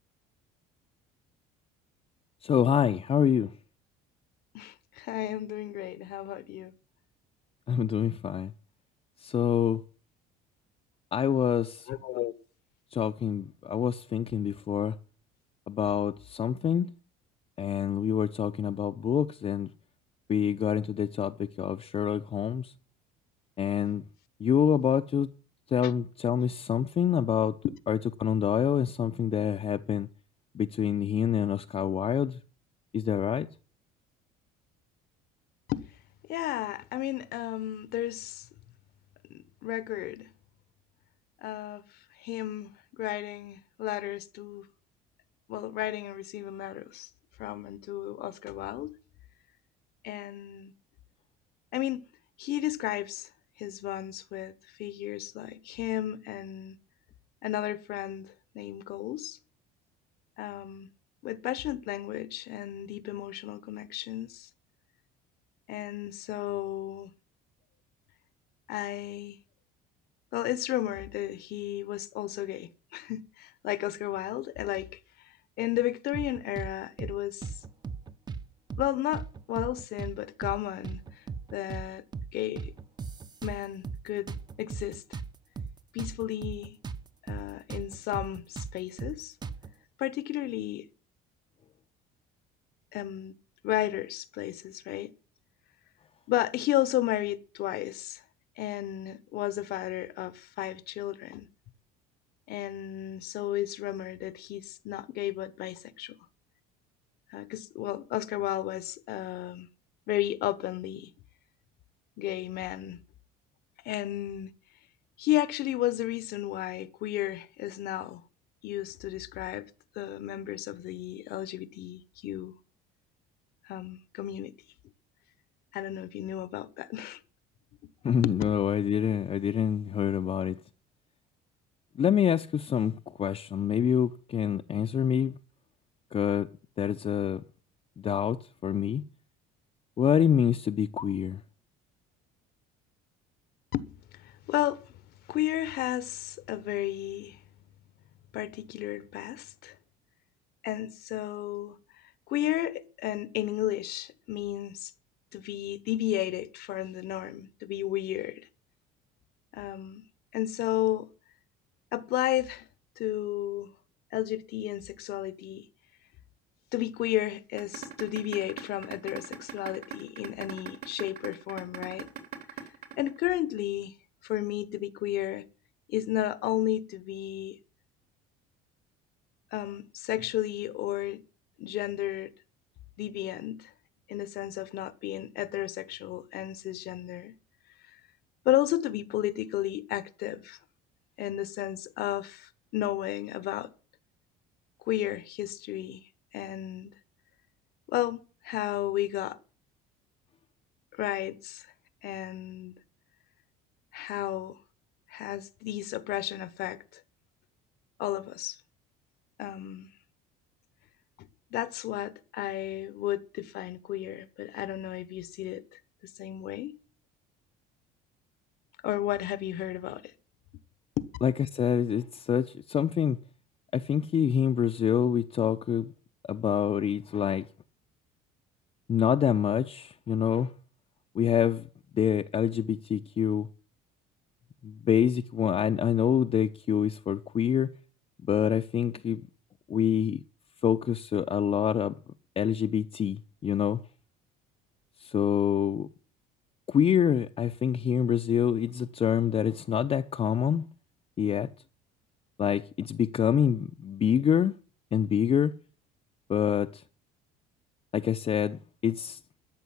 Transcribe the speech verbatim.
So, hi, how are you? Hi, I'm doing great. How about you? I'm doing fine. So, I was talking, I was thinking before about something, and we were talking about books, and we got into the topic of Sherlock Holmes, and you were about to tell tell me something about Arthur Conan Doyle and something that happened between him and Oscar Wilde. Is that right? Yeah, I mean, um, there's record of him writing letters to, well, writing and receiving letters from and to Oscar Wilde, and I mean, he describes his bonds with figures like him and another friend named Goals, um, with passionate language and deep emotional connections, and so I Well, it's rumored that he was also gay, like Oscar Wilde. And like in the Victorian era, it was well not well seen but common that gay men could exist peacefully uh, in some spaces. Particularly um, writers' places, right? But he also married twice and was the father of five children, and so it's rumored that he's not gay but bisexual. Because well, Oscar Wilde was um, very openly gay man, and he actually was the reason why queer is now used to describe the members of the L G B T Q um, community. I don't know if you knew about that. No, I didn't. I didn't heard about it. Let me ask you some question. Maybe you can answer me, because there is a doubt for me. What it means to be queer? Well, queer has a very particular past. And so, queer in, in English means to be deviated from the norm, to be weird. Um, and so, applied to L G B T and sexuality, to be queer is to deviate from heterosexuality in any shape or form, right? And currently, for me, to be queer is not only to be um, sexually or gendered deviant in the sense of not being heterosexual and cisgender, but also to be politically active in the sense of knowing about queer history and, well, how we got rights and how has these oppression affect all of us. Um, that's what I would define queer, but I don't know if you see it the same way or what have you heard about it. Like I said, it's such something. I think here in Brazil we talk about it like not that much. You know, we have the L G B T Q basic one. I I know the Q is for queer, but I think we focus a lot of L G B T. You know, so queer. I think here in Brazil, it's a term that it's not that common yet. Like it's becoming bigger and bigger, but like I said, it's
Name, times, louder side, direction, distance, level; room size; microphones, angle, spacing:
voice 1, 2.4-3.5 7.7-8.5 9.2-9.8 11.1-11.9 12.9-14.9 15.7-16.9 17.6-19.7 20.3-22.7 23.6-24.0 24.4-25.3 25.7-27.5 27.9-30.1 30.5-32.4 32.9-33.5 128.0-130.6 132.0-135.4 136.1-136.5 136.8-137.4 138.0-139.0 140.0-141.4 221.2-223.2 223.7-225.9 226.3-227.5 228.9-230.5 231.1-231.7 231.9-233.5 234.6-237.7 238.3-239.2 239.7-240.2 240.6-242.0 242.4-243.8 245.0-245.9 246.7-250.6 251.2-251.5 252.4-254.5 254.9-255.5 256.3-256.8 257.9-259.2, left 8 dB, 35° left, 0.7 m, -26 dB
voice 2, 4.5-6.7 11.9-12.3 25.8-25.9 35.7-35.9 36.3-38.5 39.6-40.3 41.4-41.8 42.2-44.7 45.5-47.1 47.4-49.0 50.0-50.7 51.7-52.0 52.4-53.3 53.6-54.5 54.8-56.8 57.4-59.4 60.4-60.9 61.2-64.5 65.7-67.1 68.7-69.4 70.3-75.0 75.6-77.5 78.8-81.0 81.5-82.0 82.3-82.7 83.4-85.0 85.9-86.8 87.3-89.3 90.0-90.9 92.9-93.3 93.6-95.1 96.3-98.2 98.6-101.5 102.5-106.2 107.3-109.7 110.1-111.1 112.2-113.0 113.8-114.5 115.2-118.2 118.6-119.7 119.9-122.5 123.6-124.5 125.7-127.2 127.8-127.9 128.2-128.3 143.7-144.9 145.3-147.4 148.3-149.7 150.6-151.8 152.3-154.9 155.3-158.5 159.5-160.0 160.3-161.1 161.9-162.7 163.0-163.7 164.1-165.6 166.7-172.1 173.0-173.9 174.2-175.4 175.9-177.6 179.5-181.2 181.6-182.3 183.0-183.7 184.1-187.3 188.4-190.6 191.2-193.7 194.9-196.0 196.3-196.9 197.9-199.4 200.9-201.7 202.0-202.8 203.9-204.6 205.1-207.0 208.0-208.6 209.4-209.9 211.5-215.6 216.2-216.8 218.8-220.0 221.0-221.1, left 14 dB, 65° left, 1.1 m, -33 dB
sound 1, 76.1-76.7 77.0-77.2 77.4-78.4 78.7-78.9 79.1-80.2 80.4-80.6 80.8-81.9 82.1-82.3 82.6-84.0 84.3-87.0 87.3-87.4 87.7-89.7, right 5 dB, 25° right, 1.0 m, -37 dB
sound 2, 167.6-173.6, right 10 dB, 55° right, 3.5 m, -39 dB
13.0 x 6.8 x 9.6 m
cardioid pair, 120°, 18 cm